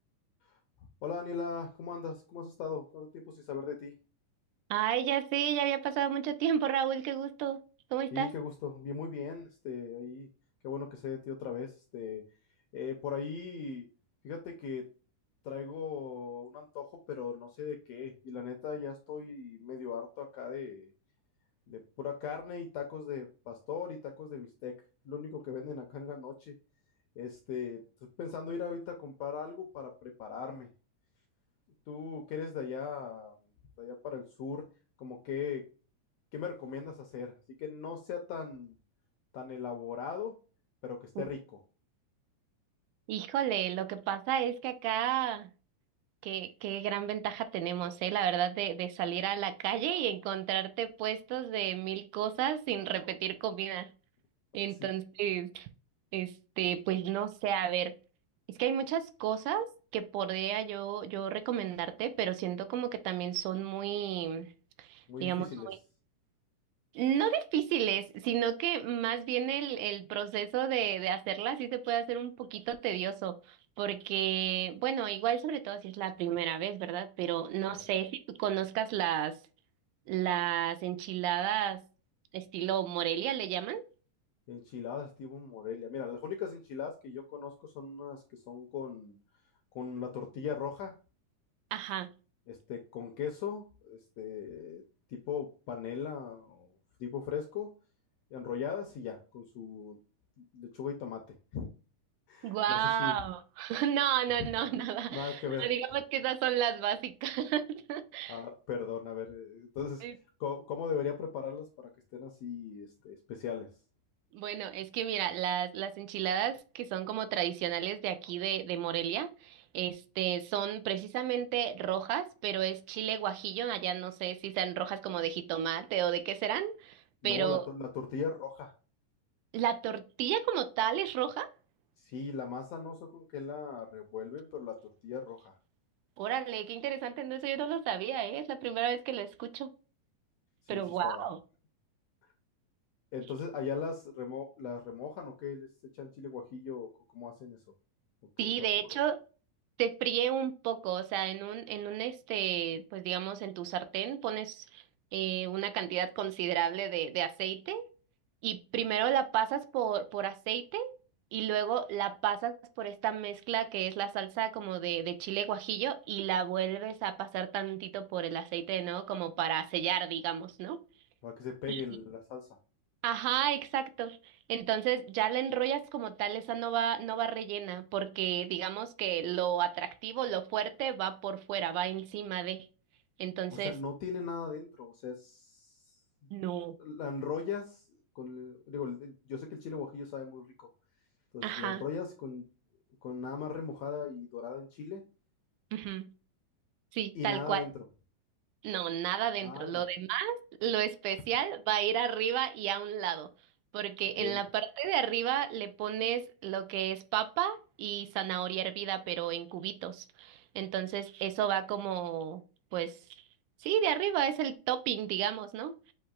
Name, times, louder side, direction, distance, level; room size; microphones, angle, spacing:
voice 1, 1.0-3.9 8.1-10.3 10.6-12.2 12.7-13.9 14.2-14.9 15.4-20.9 21.7-24.8 25.0-26.5 27.2-27.8 28.2-30.7 31.9-33.3 33.8-34.7 35.0-35.7 36.3-37.3 37.6-38.8 39.3-40.3 40.8-41.6 65.1-65.7 77.7-77.8 84.5-89.2 89.7-90.9 92.5-94.8 95.1-96.7 97.0-97.7 98.3-100.0 100.4-101.7 102.3-103.1 104.4-104.5 105.1-105.7 108.3-110.1 110.4-113.7 127.2-128.7 132.0-134.8 135.0-135.5 140.7-141.3 143.1-145.7 145.9-147.6 148.4-149.0 171.2-172.5 183.5-185.7 186.8-187.9 188.1-190.7 191.3-192.5 193.0-195.0 197.1-197.7 199.4-199.8 204.2-204.4, left 6 dB, 80° left, 1.5 m, -39 dB
voice 2, 4.7-7.6 7.9-8.3 43.1-45.5 46.2-53.9 54.5-55.7 56.1-57.9 58.5-64.5 64.8-65.8 66.9-79.4 80.1-81.8 82.3-83.8 91.7-92.1 102.4-108.4 110.0-110.1 114.3-127.6 129.5-131.5 136.2-139.7 140.7-141.4 148.4-149.2 149.8-154.8 155.1-157.9 158.4-160.9 161.3-170.8 171.7-171.8 173.0-174.2 174.5-182.7 183.2-183.7 186.3-186.8 191.4-191.8 195.7-196.1 196.9-197.6 198.6-203.3 203.7-212.4 212.7-213.0 213.6-215.9, right 10 dB, 85° right, 2.1 m, -32 dB
7.6 x 2.8 x 2.3 m
omnidirectional pair, 3.6 m